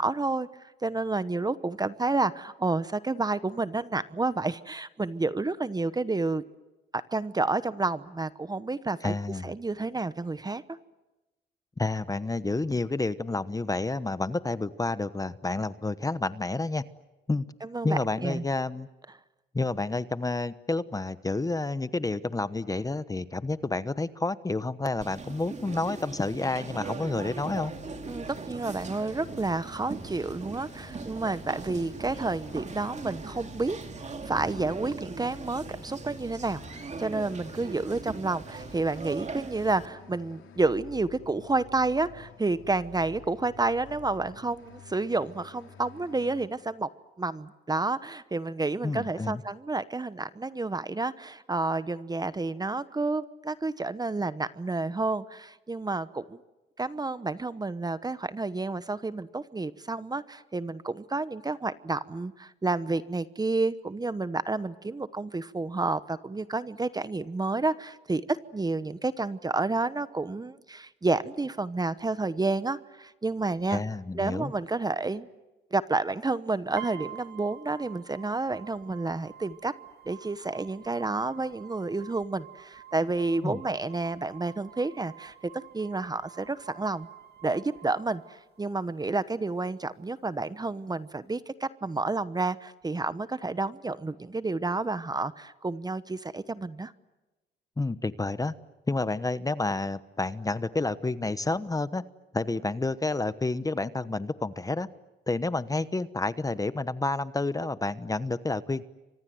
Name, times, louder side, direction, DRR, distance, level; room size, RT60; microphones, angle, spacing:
voice 1, 0.0-6.4 6.9-9.1 9.4-10.6 17.6-18.4 28.1-33.8 34.2-36.6 37.0-46.9 47.2-56.4 56.8-73.8 74.1-75.3 75.7-79.7 80.1-85.3 85.7-87.1 87.4-88.2 88.6-96.9, right 3 dB, 20° right, 14 dB, 1.0 m, -30 dB
voice 2, 9.0-9.5 11.8-16.8 17.3-17.5 17.8-18.9 19.5-27.7 48.8-49.4 73.7-74.5 83.4-83.6 97.8-98.5 98.9-102.0 102.3-104.9 105.3-108.8, left 2 dB, 15° left, 14 dB, 1.0 m, -29 dB
Conversation, 25.0-39.9, right 4 dB, 35° right, 2.5 m, -40 dB
sound 1, 27.3-46.5, left 8 dB, 85° left, 4.2 m, -50 dB
sound 2, 76.8-88.8, right 12 dB, 55° right, 1.9 m, -48 dB
30.0 x 25.0 x 7.8 m, 1.1 s
cardioid pair, 90°, 20 cm